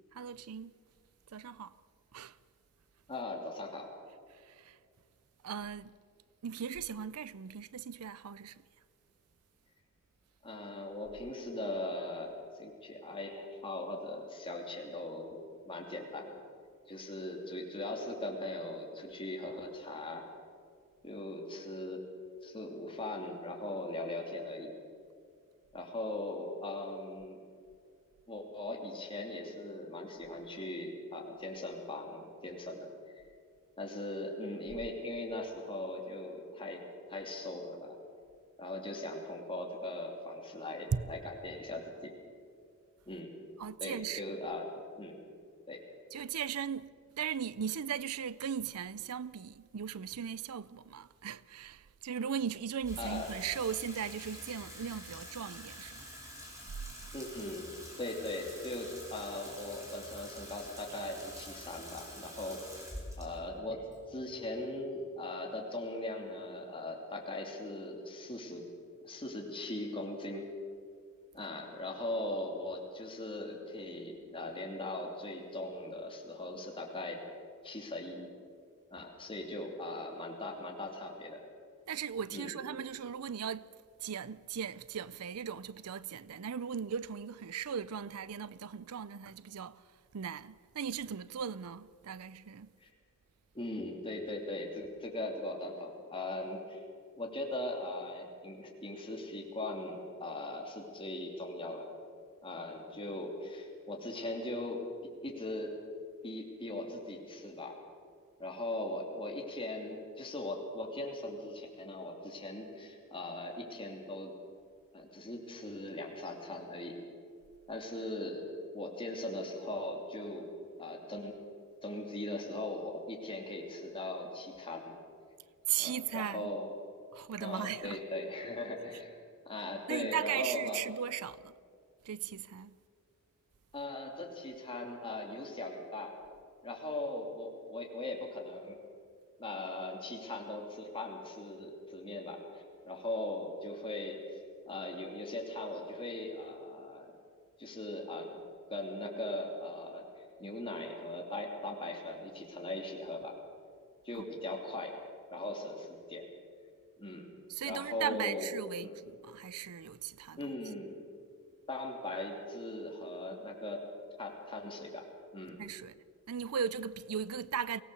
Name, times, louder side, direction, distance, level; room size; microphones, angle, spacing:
voice 1, 0.1-0.7 1.3-1.7 2.1-2.3 4.4-4.8 5.4-5.9 6.4-8.6 40.9-41.1 43.6-44.2 46.1-56.0 81.9-83.7 84.0-89.8 90.1-92.7 125.7-126.5 127.1-128.0 129.9-131.5 132.0-132.8 154.1-154.2 157.5-160.5 165.6-166.0 166.3-167.8, right 8 dB, 80° right, 0.5 m, -38 dB
voice 2, 3.1-3.9 10.4-12.3 12.6-16.4 16.8-20.2 21.0-22.1 22.4-24.8 25.7-27.4 28.3-33.2 33.8-38.0 38.6-42.2 43.1-43.3 43.8-45.2 45.7-45.8 53.0-53.3 57.1-57.7 58.0-62.6 63.2-68.7 69.0-70.5 71.3-77.2 77.6-78.3 78.9-81.4 82.3-82.5 92.8-92.9 93.5-96.8 97.1-101.9 102.4-105.7 106.2-107.7 108.4-114.3 114.9-117.0 117.7-118.4 118.7-120.5 120.8-121.4 121.8-125.0 125.8-126.7 127.4-129.2 129.4-130.8 133.7-136.1 136.6-138.8 139.4-144.4 144.7-147.1 147.6-148.4 148.7-153.4 154.0-154.9 155.3-156.3 157.0-157.3 157.6-158.5 158.8-159.0 160.4-161.0 161.7-163.8 164.2-165.6, left 1 dB, 25° left, 3.1 m, -40 dB
Water tap faucet / Sink (filling or washing), 52.8-65.2, equal, 15° right, 4.6 m, -48 dB
23.5 x 17.5 x 7.0 m
head